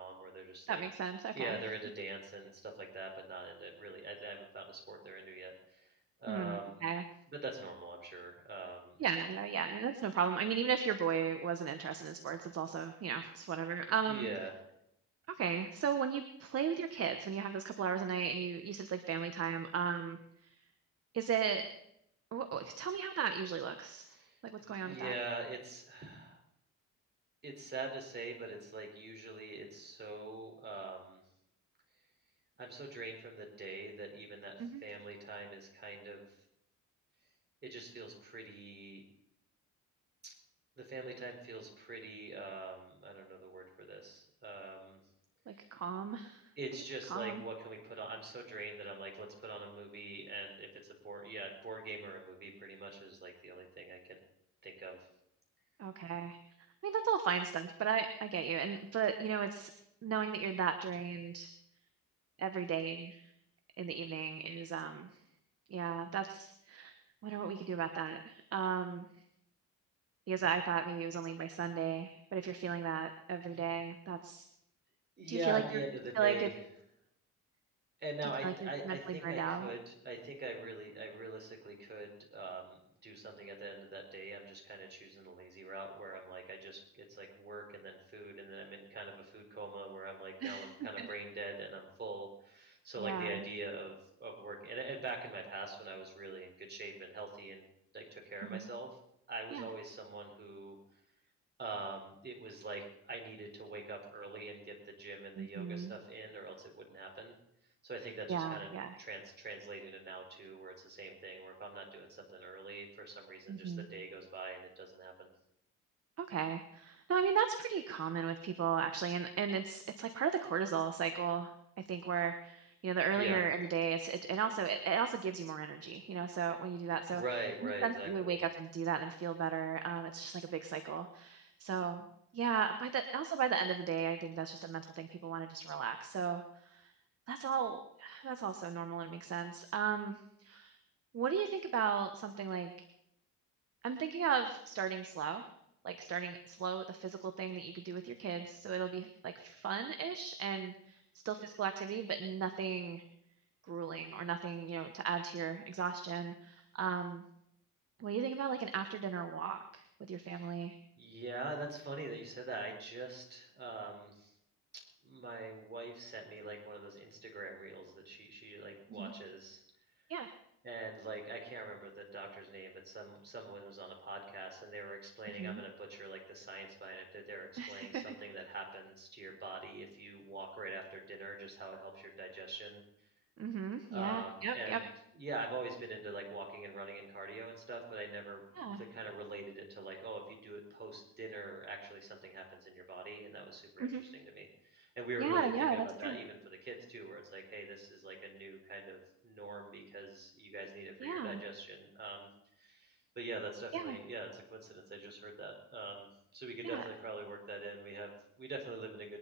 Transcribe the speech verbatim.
on where they're just That like makes sense, yeah, okay. they're into dance and stuff like that, but not into really I I haven't found a sport they're into yet. Mm, Um, okay. but that's normal, I'm sure. Um, Yeah, no, yeah, no, that's no problem. I mean, even if your boy wasn't interested in sports, it's also, you know, it's whatever. Um, yeah. okay, so when you play with your kids, when you have those couple hours a night and you you said it's like family time, um, is it wh wh tell me how that usually looks. Like, what's going on with that? Yeah, it's it's sad to say, but it's like usually it's so um I'm so drained from the day that even that Mhm. family time is kind of it just feels pretty the family time feels pretty um I don't know the word for this. Um Like, calm? it's just like Calm? what can we put on? I'm so drained that I'm like let's put on a movie and if it's a board yeah, board game or a movie pretty much is like the only thing I can think of. Okay. I mean, that's all fine stuff, but I I get you, and but, you know, it's knowing that you're that drained every day in the evening is, um yeah, that's wonder what we could do about that. Um, because I thought maybe it was only by Sunday, but if you're feeling that every day, that's do you feel Yeah, at like the you're do end of you the feel like it's day. And do now you I feel like you're I I mentally think burned I out? could I think I really I realistically could, um, do something at the end of that day. I'm just kinda choosing the lazy route where I'm like, I just it's like work and then food, and then I'm in kind of a food coma where I'm like, now I'm kinda brain dead and I'm full. So, like, the Yeah. idea of of work and and back in my past when I was really in good shape and healthy and, like, took care of Mhm. myself, I was Yeah. always someone who um, it was like I needed to wake up early and get the gym and the yoga Mhm. stuff in, or else it wouldn't happen. So I think that just Yeah, kind of yeah. trans translated it now too, where it's the same thing. Where if I'm not doing something early, for some reason, just the Mhm. day goes by and it doesn't happen. Okay. No, I mean, that's pretty common with people actually, and and it's it's like part of the cortisol cycle, I think, where, you know, the Yeah. earlier in the day, it's it and also it it also gives you more energy, you know, so when you do that, so it Right. makes Right. sense that you would wake Exactly. up and do that and feel better. Um, it's just like a big cycle. So, yeah, by the also by the end of the day, I think that's just a mental thing. People wanna just relax. So, that's all that's also normal and makes sense. Um, what do you think about something like I'm thinking of starting slow, like starting slow with a physical thing that you could do with your kids. So it'll be like fun-ish and still physical activity, but nothing grueling or nothing, you know, to add to your exhaustion. Um, what do you think about like an after dinner walk with your family? Yeah, that's funny that you said that. I just um my wife sent me like one of those Instagram reels that she she like Mhm. watches. Yeah. And, like, I can't remember the doctor's name, but some someone was on a podcast and they were explaining I'm Mhm. gonna butcher, like, the science behind it, but they're explaining something that happens to your body if you walk right after dinner, just how it helps your digestion. Mhm. Yeah. Um, Yep. Yep. and yeah, I've always been into, like, walking and running and cardio and stuff, but I never Yeah. the kinda related it to, like, oh, if you do it post-dinner, actually something happens in your body, and that was super Mhm. interesting to me. And we were Yeah. really Yeah. thinking That's about that true. even for the kids too, where it's like, "Hey, this is like a new kind of norm because you guys need it for your Yeah. digestion." Um, but yeah, that's Yeah. definitely yeah, it's a coincidence I just heard that. Um, so we could Yeah. definitely probably work that in. We have we definitely live in a good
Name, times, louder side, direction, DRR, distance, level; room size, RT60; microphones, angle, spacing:
voice 1, 0.0-0.8 1.3-5.9 6.2-6.8 7.4-9.0 14.1-14.6 24.2-26.4 27.4-31.2 32.6-36.3 37.6-39.0 40.2-40.3 40.8-45.0 45.5-45.7 46.6-54.2 54.6-55.1 75.2-76.6 78.0-97.6 97.9-99.0 99.3-100.8 101.6-107.3 107.8-108.7 109.0-115.3 123.2-123.4 127.1-128.4 160.2-160.6 161.0-164.3 164.7-169.6 170.6-182.8 183.9-184.8 185.1-202.3 202.6-206.1 206.3-209.2, right 3 dB, 35° right, 2 dB, 4.7 m, -45 dB
voice 2, 0.7-1.6 6.3-7.0 9.0-14.3 15.3-20.2 21.1-21.7 22.3-24.1 24.4-25.1 34.6-34.8 45.5-46.4 47.1-47.4 55.8-56.4 56.8-59.7 60.0-61.5 62.4-63.2 63.8-65.1 65.7-66.9 67.2-69.1 70.3-74.4 75.3-75.8 76.1-76.5 78.4-78.5 78.8-79.7 90.4-90.7 91.0-91.1 93.0-93.5 98.4-98.7 99.5-99.7 105.4-105.9 108.3-108.9 113.5-113.9 116.2-127.2 127.6-132.1 132.3-136.9 137.3-140.8 141.1-142.7 143.8-145.5 145.8-151.0 151.2-153.0 153.7-157.2 158.0-160.8 168.9-169.1 170.1-170.3 175.4-175.6 177.6-178.1 183.4-184.8 188.6-188.8 193.8-194.0 195.2-196.2 201.0-201.4 203.7-204.0 206.6-206.8, right 7 dB, 50° right, 8 dB, 1.2 m, -36 dB
21.5 x 11.5 x 4.2 m, 0.73 s
cardioid pair, 90°, 30 cm